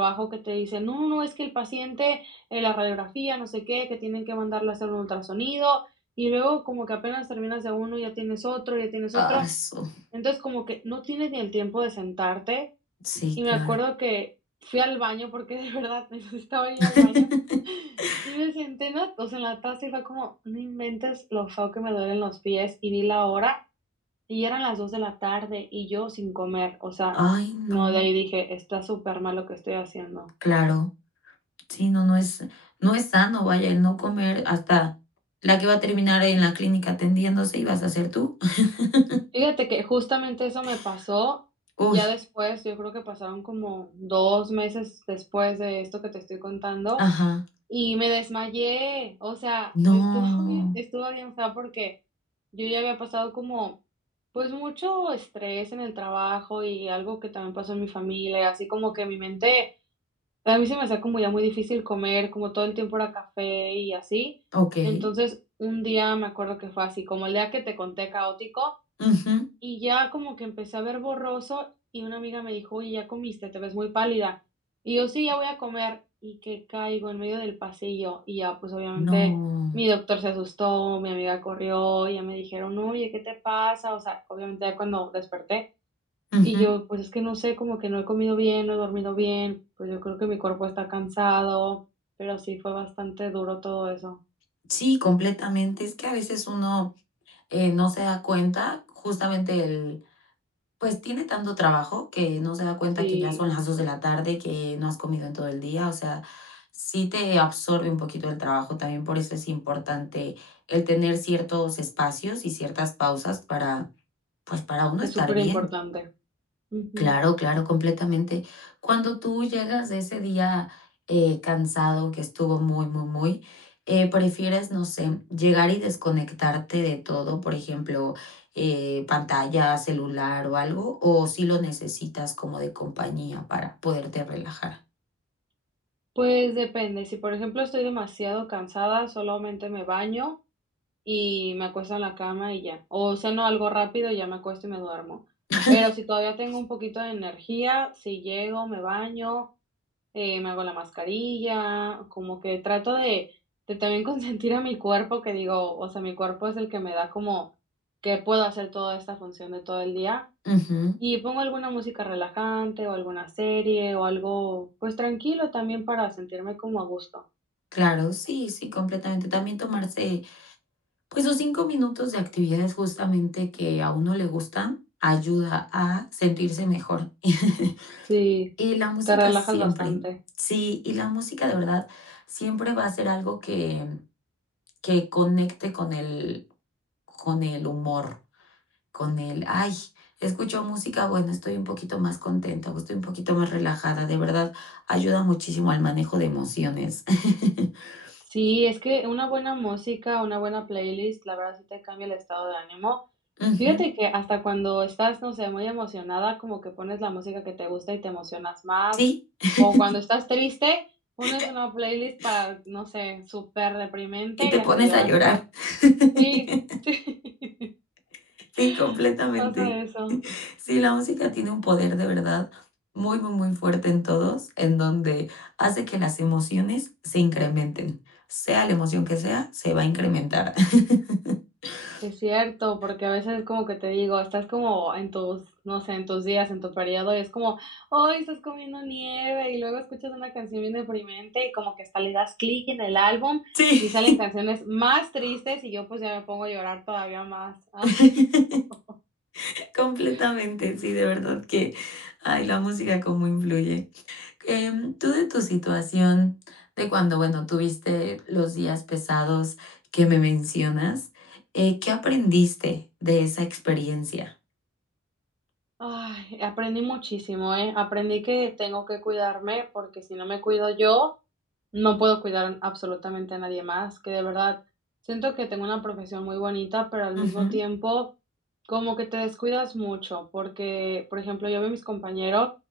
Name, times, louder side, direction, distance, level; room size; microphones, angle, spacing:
voice 1, 0.0-5.8 6.2-9.4 10.1-12.7 13.4-14.3 14.6-17.1 17.7-17.9 18.2-23.6 24.3-27.2 27.7-30.3 39.3-41.4 41.9-47.0 47.7-51.9 52.5-53.7 54.3-59.6 60.5-64.3 64.8-65.3 65.6-68.7 69.6-71.7 71.9-74.3 74.9-76.0 76.2-79.3 79.7-85.6 86.4-91.8 92.2-94.2 103.0-103.4 115.0-116.1 116.7-117.1 136.2-140.3 141.1-145.2 145.7-149.4 150.1-153.2 153.7-157.5 158.0-160.2 161.0-167.2 178.1-178.5 179.1-180.2 198.3-203.0 203.6-209.0 209.6-210.8 211.2-215.4 216.2-216.4 216.9-217.0 217.6-217.7 218.6-218.9 219.2-220.2 232.0-247.9 250.1-250.2 265.8-271.1 271.7-274.6 275.1-278.1 278.7-282.5, right 2 dB, 20° right, 0.4 m, -27 dB
voice 2, 9.1-9.9 13.1-13.8 16.8-17.6 18.0-18.4 27.1-28.0 30.4-30.9 31.7-32.5 32.8-34.9 35.4-39.2 40.7-40.8 41.8-42.0 47.0-47.4 49.7-50.8 64.5-65.1 69.0-69.4 79.0-79.8 86.3-86.7 94.7-96.9 97.5-98.8 99.0-100.0 100.8-106.6 106.9-113.9 114.5-115.7 117.0-120.7 121.1-134.8 145.5-145.8 160.5-161.0 167.7-170.2 171.1-174.8 175.0-178.1 178.6-180.0 180.4-184.0 184.8-186.4 187.2-188.1 188.9-189.9 190.2-198.1 203.4-203.8 209.0-209.1 209.4-209.8 211.2-211.5 212.2-212.4 214.4-216.6 218.6-219.7 220.1-222.6 223.0-226.8 227.1-228.0 228.3-232.0 243.6-244.2 247.8-248.6 249.3-261.0 261.3-264.3 277.2-277.6, left 2 dB, 70° left, 0.5 m, -24 dB
2.6 x 2.2 x 2.3 m
head